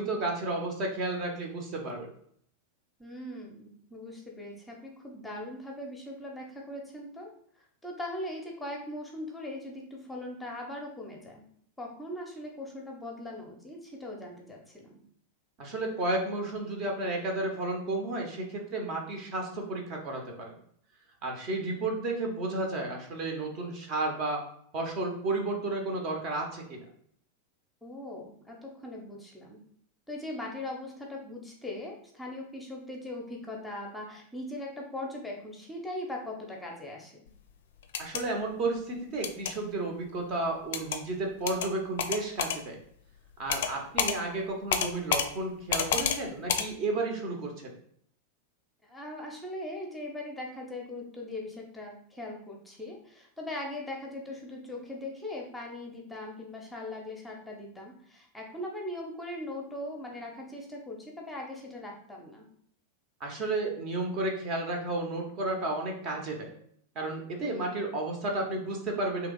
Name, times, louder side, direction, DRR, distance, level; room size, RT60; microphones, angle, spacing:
voice 1, 0.0-2.1 15.6-20.6 21.2-24.4 24.7-26.8 38.0-42.8 43.4-47.7 63.2-66.5 66.9-69.3, right 2 dB, 35° right, 2 dB, 0.9 m, -32 dB
voice 2, 3.0-7.3 7.8-11.4 11.8-15.0 27.8-29.6 30.1-37.3 48.8-62.5 67.4-67.7, left 1 dB, 5° left, -1 dB, 0.8 m, -40 dB
sound 1, 37.8-38.2 39.2-39.5 40.7-41.0 41.5-41.7 42.0-42.6 43.5-43.7 44.0-44.2 44.7-45.3 45.7-46.2 46.5-46.7, left 7 dB, 55° left, 0.4 m, -28 dB
3.3 x 2.9 x 3.7 m, 0.65 s
figure-of-eight pair, 90°, 0 cm